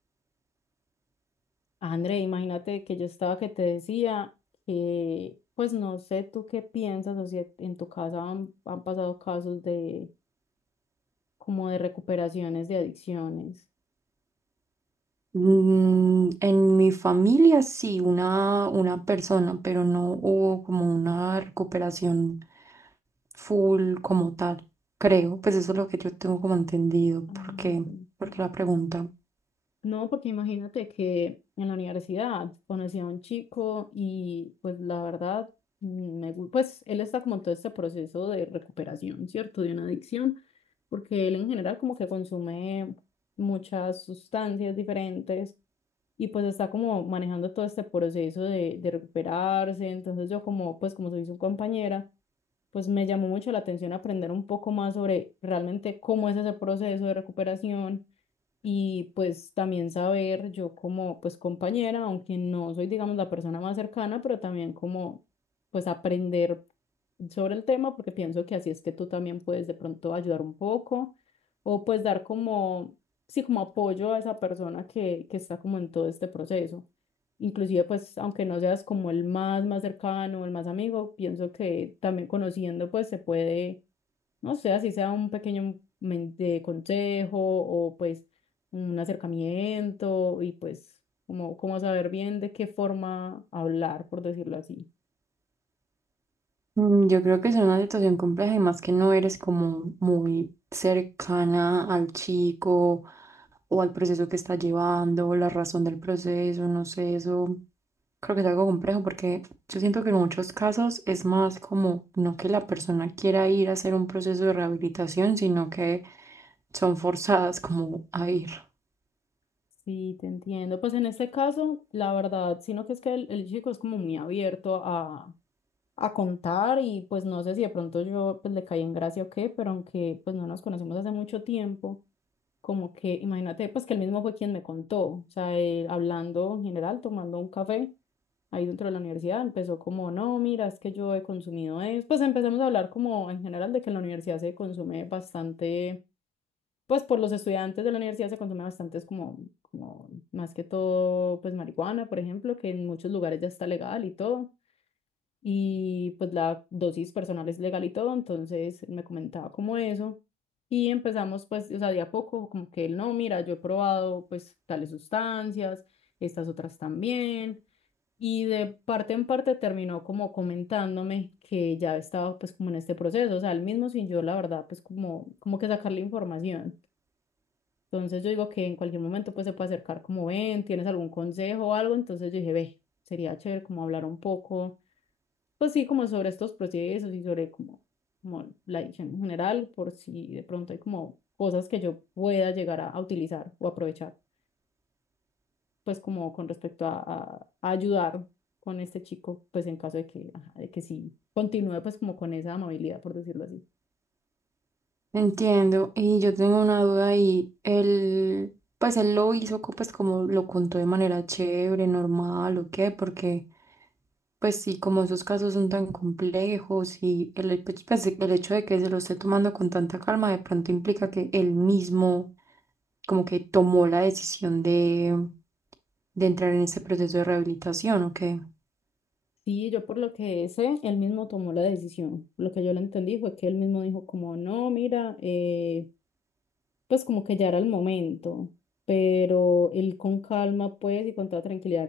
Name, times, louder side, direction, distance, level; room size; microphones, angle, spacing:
voice 1, 1.8-4.3 4.7-10.1 11.5-13.5 27.3-28.4 29.8-35.5 35.8-40.4 40.9-42.9 43.4-45.5 46.2-52.1 52.7-58.0 58.6-65.2 65.7-66.6 67.2-71.1 71.7-72.9 73.3-76.8 77.4-83.7 84.4-88.2 88.7-90.8 91.3-94.8 119.9-125.3 126.0-132.0 132.6-137.9 138.5-146.0 146.9-149.5 149.7-154.5 155.4-160.2 160.7-164.4 164.7-165.8 166.2-167.6 168.2-176.7 177.9-182.7 183.1-184.7 185.6-187.8 188.2-191.1 191.4-194.1 195.9-198.2 198.7-201.1 201.4-203.6 229.5-235.9 236.9-238.5 238.9-241.8, left 7 dB, 35° left, 0.5 m, -30 dB
voice 2, 15.3-22.3 23.4-24.6 25.0-29.1 96.8-103.0 103.7-107.6 108.2-109.4 109.7-116.0 116.3-116.4 116.7-118.6 205.1-208.5 208.8-213.4 214.4-222.3 223.1-225.3 226.2-228.5, right 3 dB, 15° right, 0.8 m, -24 dB
6.6 x 3.6 x 4.2 m
cardioid pair, 110°, 17 cm